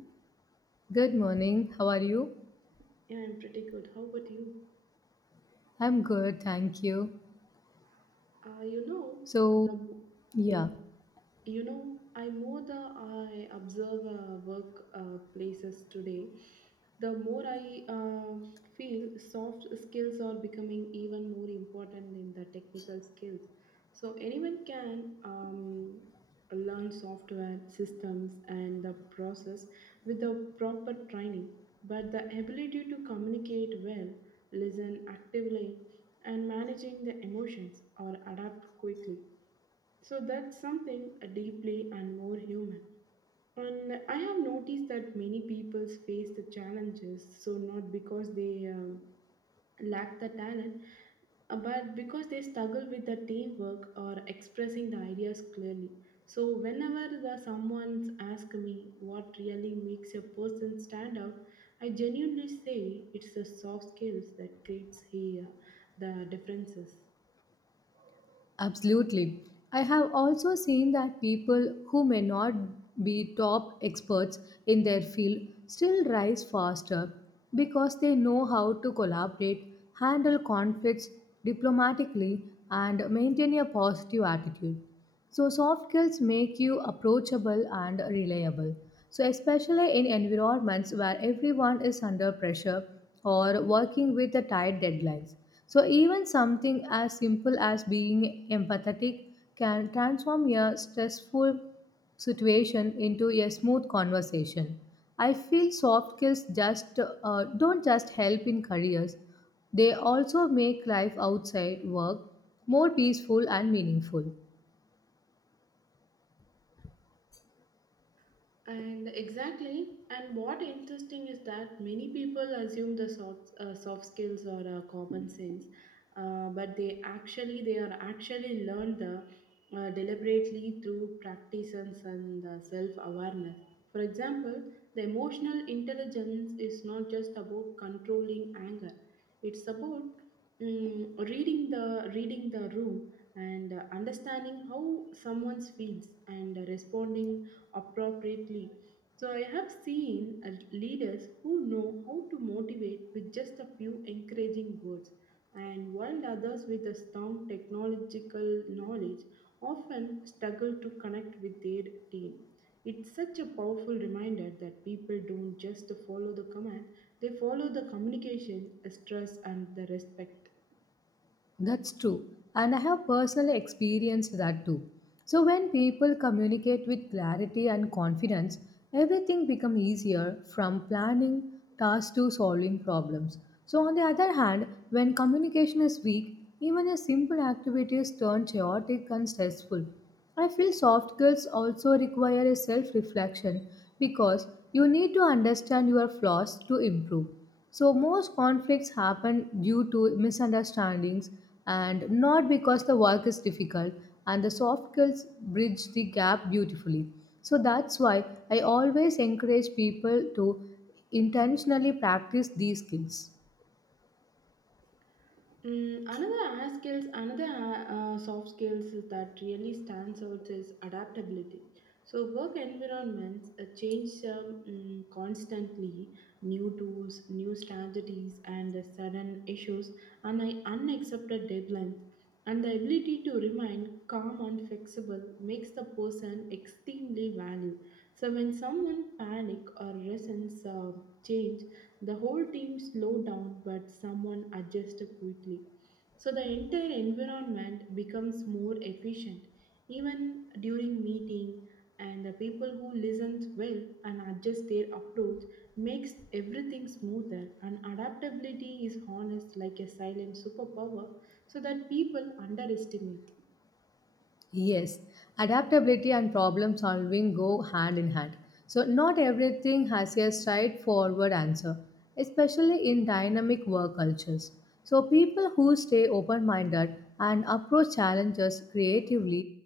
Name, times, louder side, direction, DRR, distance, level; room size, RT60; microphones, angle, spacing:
voice 1, 0.9-2.3 5.8-7.1 9.3-9.7 10.3-10.7 68.6-69.4 69.7-74.4 74.7-75.4 75.7-77.2 77.5-79.6 80.0-81.1 81.4-82.4 82.7-84.9 85.3-88.8 89.1-92.8 93.2-95.3 95.7-99.1 99.6-101.6 102.2-104.8 105.2-109.2 109.7-112.2 112.7-114.3 171.6-172.2 172.5-174.9 175.3-178.6 178.9-181.4 181.8-183.4 183.7-186.3 186.6-190.0 190.4-193.6 194.0-194.4 194.7-197.3 197.7-201.3 201.7-204.0 204.3-207.1 207.4-210.6 211.1-213.3 264.5-264.9 265.4-268.3 268.7-271.9 272.2-274.5 274.9-279.4, left 3 dB, 20° left, 16 dB, 0.7 m, -27 dB
voice 2, 3.1-4.5 8.4-9.2 9.7-10.0 10.5-10.7 11.5-16.6 17.0-18.5 18.8-23.4 24.0-26.0 26.5-31.5 31.8-34.1 34.5-35.8 36.2-39.2 40.0-42.8 43.6-49.0 49.8-51.1 51.5-55.9 56.3-66.9 68.0-68.4 118.6-129.2 129.7-133.6 133.9-134.7 134.9-138.9 139.4-140.1 140.6-143.0 143.3-146.0 146.3-148.7 149.2-155.0 155.5-159.2 159.6-162.3 162.8-166.8 167.2-170.3 215.6-221.6 222.1-232.0 232.5-245.6 246.2-249.4 249.9-251.6 252.0-255.4 255.8-261.1 261.5-263.2, right 5 dB, 40° right, 7 dB, 1.6 m, -37 dB
15.0 x 6.2 x 8.0 m, 0.79 s
cardioid pair, 90°, 20 cm